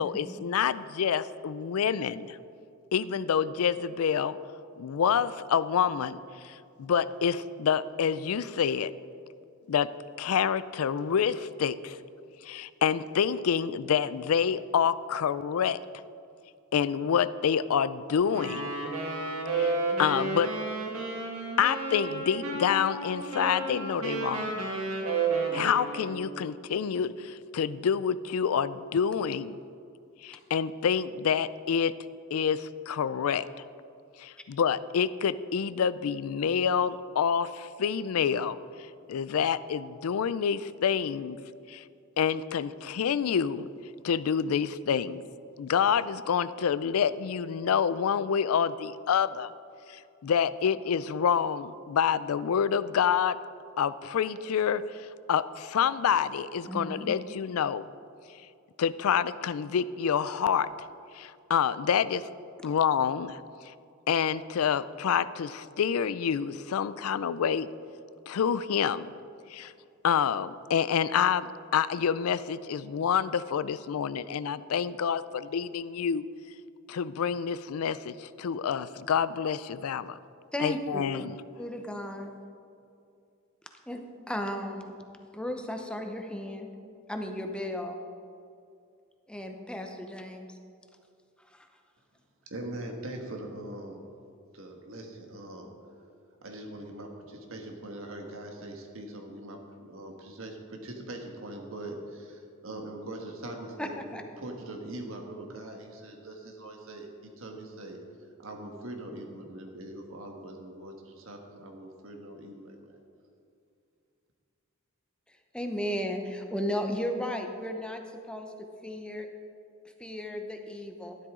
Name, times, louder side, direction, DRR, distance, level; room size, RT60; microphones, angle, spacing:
voice 1, 0.0-2.4 2.9-4.4 4.8-6.2 6.4-8.9 9.7-9.9 10.2-12.0 12.4-15.8 16.7-18.7 19.6-20.5 21.6-24.6 25.5-29.6 30.2-31.9 32.3-33.5 34.2-38.6 39.1-41.4 41.7-41.8 42.2-43.7 44.0-45.2 45.6-49.5 49.9-53.4 53.8-57.8 58.8-60.7 61.1-62.3 62.6-63.4 64.1-67.7 68.3-69.1 69.5-69.7 70.0-76.2 76.9-80.2 80.6-81.4, left 7 dB, 90° left, 16 dB, 0.4 m, -27 dB
Wind instrument woodwind instrument, 18.3-26.3, right 3 dB, 90° right, 1.9 m, -32 dB
voice 2, 56.7-57.2 80.5-81.0 81.6-82.3 83.9-84.0 84.3-84.9 85.3-86.7 87.1-88.0 89.3-90.6 91.5-91.7 103.8-104.2 115.5-118.5 118.8-119.3 120.0-121.2, equal, 5° left, 4 dB, 0.8 m, -35 dB
voice 3, 92.5-94.0 94.5-95.7 96.4-108.0 108.4-113.0, right 1 dB, 70° right, 2 dB, 1.6 m, -42 dB
13.0 x 11.5 x 3.7 m, 2.5 s
head